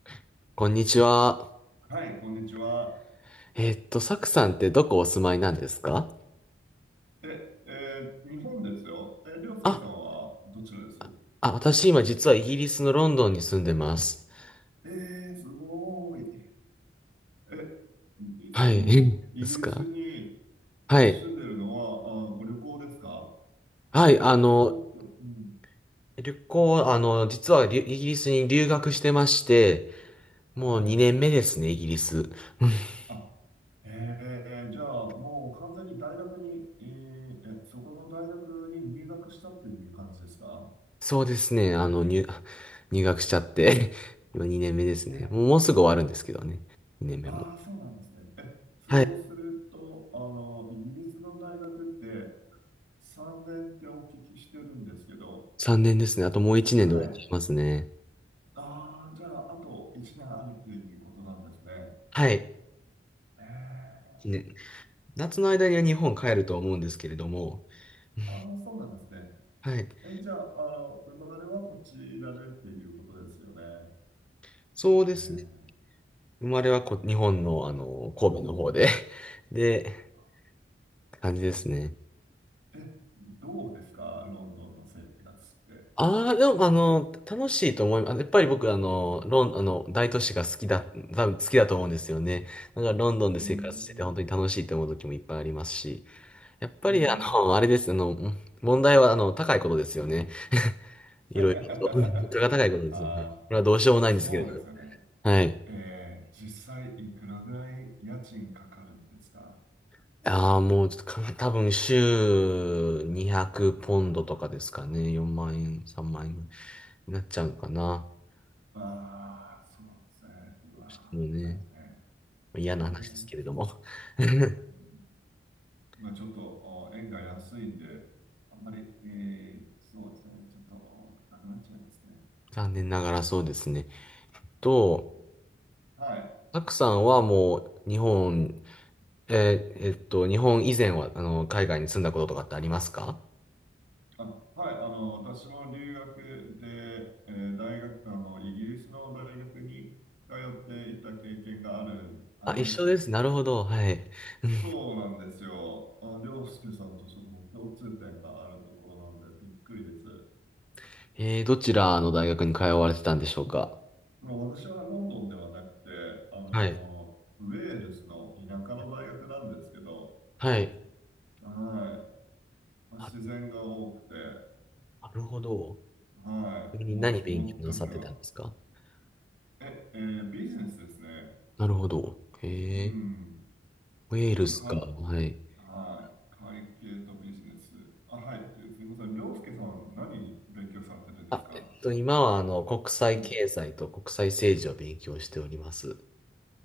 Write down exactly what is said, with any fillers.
こんにちは。はい、こんにちは。えーっと、サクさんってどこお住まいなんですか？え、えー日本ですよ。え、りょうすけさんあ、はどちらです？あ、私今実はイギリスのロンドンに住んでます。えー、すごーい。え、いはい。その、でイギリスすか？にはい。住んでるのは、あ、ご旅行ですか？はい。あの、お、うん。旅行、あの、実はリイギリスに留学してまして、もうにねんめですね、イギリス。あ、えー、じゃあ、もう完全に大学に、えーえ、そこの大学に入学したっていう感じですか？そうですね。あの、入、入学しちゃって、今にねんめですね。もう、もうすぐ終わるんですけどね。にねんめも。ああ、そうなんですね。え、はい。そうすると、あの、イギリスの大学ってさんねんってお聞きしてるんですけど、さんねんですね。あともういちねんで終わはい。ってきますね。ああ、じゃあ、あといちねんあるっていうことなんですね。はい。えー、ね、夏の間には日本帰ると思うんですけれども、ああ、そうなんですね。はい。え、じゃあ、あー、生まれはこちらでっていうことですよね。そうですね。え生まれはこ、日本の、あの、神戸の方で、で、感じですね。ー、え、どうですか、ロンドンの生活って？ああ、でも、あの、楽しいと思います。やっぱり僕、あの、ロン、あの、大都市が好きだ、多分好きだと思うんですよね。だから、ロンドンでう生活してて、ん。本当に楽しいと思う時もいっぱいありますし、やっぱり、あうん。の、あれです、あの、問題は、あの、高いことですよね。いろいろと。物価が高いことですよね。こあれはどうしようもあ、ないんですけれど。そうですよね。はい。えー、実際いくらぐらい家賃かかるんですか？ああ、もうちょっとか、多分週にひゃくポンドとかですかね。よんまん円、さんまん円になっちゃうのかな。ああ、そうなんですね。うわもうー、高いね、ですね。嫌な話ですけれども。うん。まあ、ちょっとあ円が安いんで、あんまり、えーそうですね、ちょっと高くなっちゃいますね。残念ながらそうですね。と、はい。たくさんはもう日本、えーえっと、日本以前はあの海外に住んだこととかってありますか？あ、はい、あの、私も留学で、えー大学、あの、イギリスの大学に通っていた経験がある、ああ、ります。一緒です。なるほど。はい。そうなんですよ。あ、涼介さんとその共通点があるところなんで、びっくりです。えー、どちらの大学に通われてたんでしょうか？まあ、私はロンドンではなくて、あはい。の、ウェールズの田舎の大学なんですけど、はい。はい。まあ、あ、自然が多くて、なるほど。はい。もう何勉強本当に、なさってたんですか？え、えービジネスですね。なるほど。うへえ。ん。ウェールズか。か、はい。はい。会計とビジネス。あ、はい。ですみません。涼介さん、何勉強されてるんですあ、えか？っと、今は、あの、国際経済と国際政治を勉強しております。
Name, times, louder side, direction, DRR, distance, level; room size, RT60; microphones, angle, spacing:
voice 1, 0.6-1.5 3.3-6.1 9.6-9.8 11.4-14.5 18.5-19.1 19.5-19.7 20.9-21.2 23.9-24.7 26.2-30.1 30.6-33.1 41.0-46.6 47.0-47.4 48.9-49.0 55.6-57.1 57.3-57.9 62.1-62.4 64.2-64.8 65.2-67.9 68.2-68.4 69.6-69.9 74.8-75.4 76.4-80.0 81.2-81.9 86.0-93.7 94.0-96.3 96.6-98.4 98.6-101.0 101.3-101.5 101.9-103.2 103.5-104.6 105.2-105.6 110.2-118.1 121.1-121.6 122.5-124.6 132.5-134.2 134.6-135.0 136.5-138.8 139.3-143.2 152.5-154.6 160.8-163.7 166.5-166.8 170.4-170.7 173.0-173.1 175.1-175.7 176.8-177.9 178.4-178.5 181.6-182.1 182.4-182.9 184.1-185.3 191.3-196.0, left 1 dB, 5° left, 15 dB, 0.4 m, -25 dB
voice 2, 1.9-3.0 7.2-11.2 14.8-16.5 17.5-17.7 18.2-19.1 19.3-20.3 21.1-23.3 24.2-25.6 30.6-31.0 33.1-33.2 33.8-40.7 45.1-45.5 47.2-48.5 48.8-52.3 53.0-55.4 56.8-57.1 58.5-61.9 63.4-64.3 68.3-69.3 70.0-73.9 75.1-75.7 82.7-85.9 93.4-94.1 96.9-97.3 101.3-103.4 104.2-105.0 105.7-109.6 118.7-122.0 122.7-123.3 124.7-125.1 126.0-128.0 128.5-132.2 136.0-136.3 144.2-149.9 150.3-153.0 154.5-160.2 164.2-167.1 167.4-170.1 171.4-172.0 172.9-174.4 176.2-178.1 179.6-181.3 182.7-183.4 184.3-184.8 185.6-191.7 193.1-193.3, right 2 dB, 90° right, 4 dB, 3.1 m, -40 dB
14.0 x 8.4 x 8.5 m, 0.86 s
head